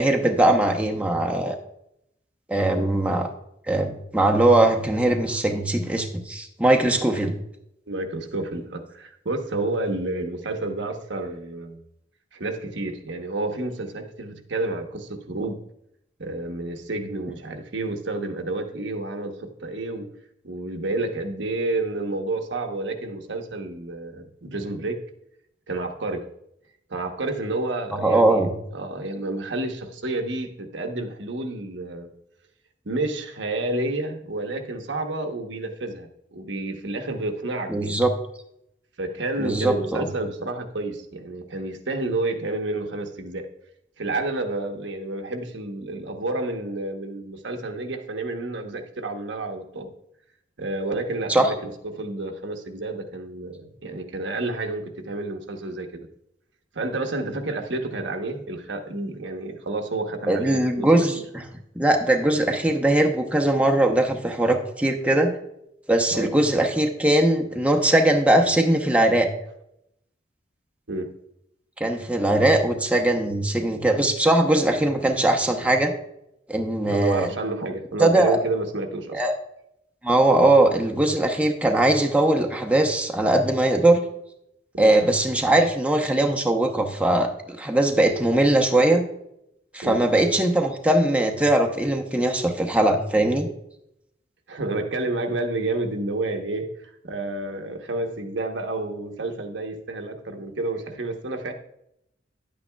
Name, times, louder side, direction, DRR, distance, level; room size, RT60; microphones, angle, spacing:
voice 1, 0.0-1.6 2.5-3.3 3.7-7.3 28.0-28.5 37.7-38.1 39.4-40.1 51.3-51.5 60.3-61.4 61.8-65.3 65.9-69.3 71.8-75.9 76.5-77.3 78.0-78.4 79.1-79.3 80.0-84.0 84.8-89.0 89.7-93.5, right 1 dB, 5° right, 2 dB, 0.9 m, -20 dB
voice 2, 7.9-11.8 12.3-15.6 16.2-20.1 20.4-25.0 25.7-26.3 26.9-32.1 32.8-38.0 39.0-43.5 44.0-49.9 50.6-56.1 56.7-61.1 66.1-66.3 70.9-71.1 76.9-79.2 84.7-84.9 89.8-90.0 94.5-101.5, right 2 dB, 85° right, 4 dB, 1.1 m, -30 dB
11.0 x 8.7 x 2.3 m, 0.77 s
head